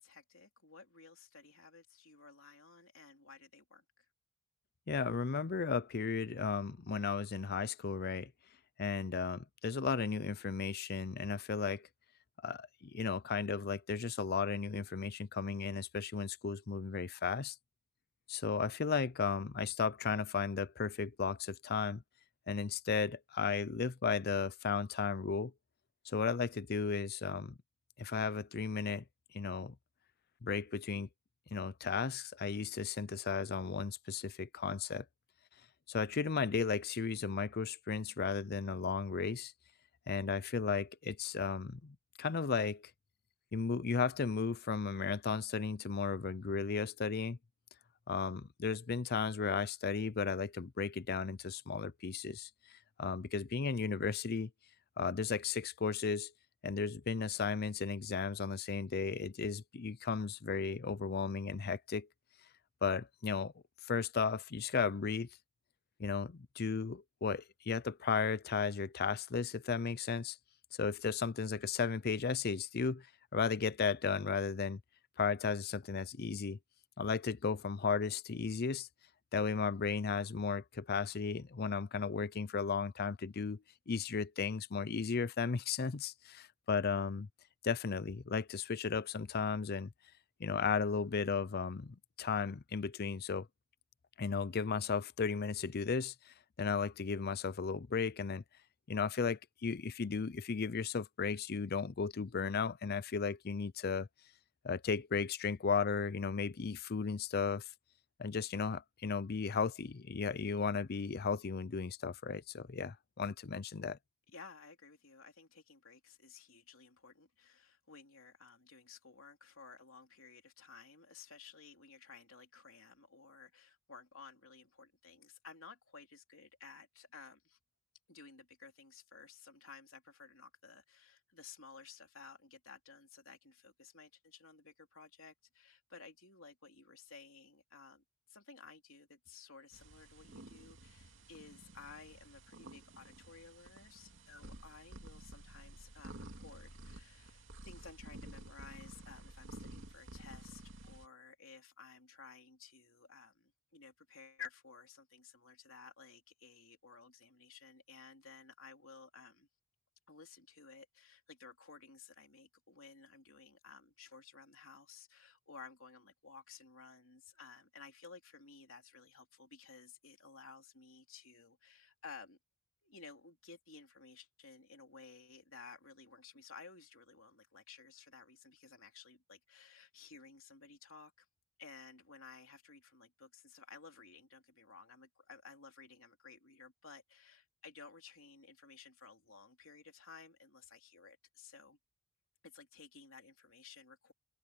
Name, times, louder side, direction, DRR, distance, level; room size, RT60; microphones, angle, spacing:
voice 1, 0.0-4.1 114.3-127.6 128.1-159.5 160.1-172.4 172.8-181.3 181.6-191.8 192.4-194.1, left 5 dB, 75° left, 3.2 m, -55 dB
voice 2, 4.9-8.3 8.8-11.9 12.4-17.5 18.3-22.0 22.5-25.5 26.1-27.6 28.0-29.0 29.3-29.7 30.4-31.1 31.5-35.0 35.9-39.5 40.1-42.9 43.5-47.4 48.1-54.5 55.0-56.3 56.6-62.1 62.8-63.5 63.8-65.3 66.0-70.4 70.8-73.1 73.3-74.8 75.2-76.6 77.0-78.9 79.3-87.3 87.6-89.9 90.4-93.5 94.2-98.4 98.9-104.1 104.6-107.7 108.2-114.0, left 5 dB, 50° left, 0.5 m, -35 dB
sound 1, 139.7-151.1, right 1 dB, 65° right, 2.6 m, -52 dB
open air
head